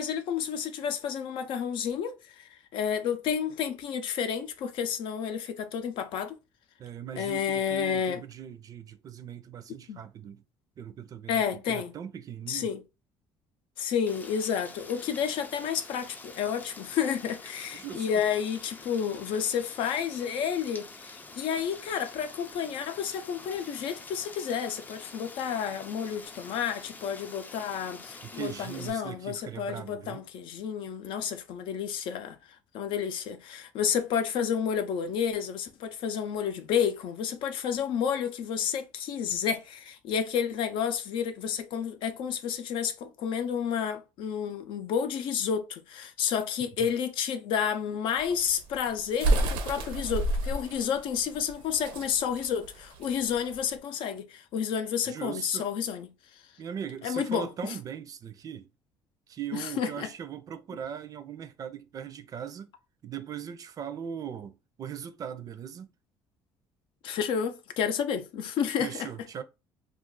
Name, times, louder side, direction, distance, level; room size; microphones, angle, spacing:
voice 1, 0.0-6.4 7.2-8.2 9.9-10.0 11.3-11.9 12.5-12.8 13.8-32.4 32.7-56.1 57.0-57.7 59.5-60.1 67.0-69.1, left 7 dB, 70° left, 0.6 m, -30 dB
voice 2, 6.8-10.4 10.8-12.7 17.7-18.1 28.2-30.2 46.8-46.9 55.0-55.7 56.6-58.7 59.3-62.7 63.0-65.9 68.8-69.4, right 8 dB, 40° right, 0.5 m, -39 dB
Rain, 14.1-28.9, left 3 dB, 20° left, 0.4 m, -47 dB
sound 1, 48.2-53.7, right 1 dB, 80° right, 0.7 m, -30 dB
2.4 x 2.4 x 3.7 m
cardioid pair, 110°, 9 cm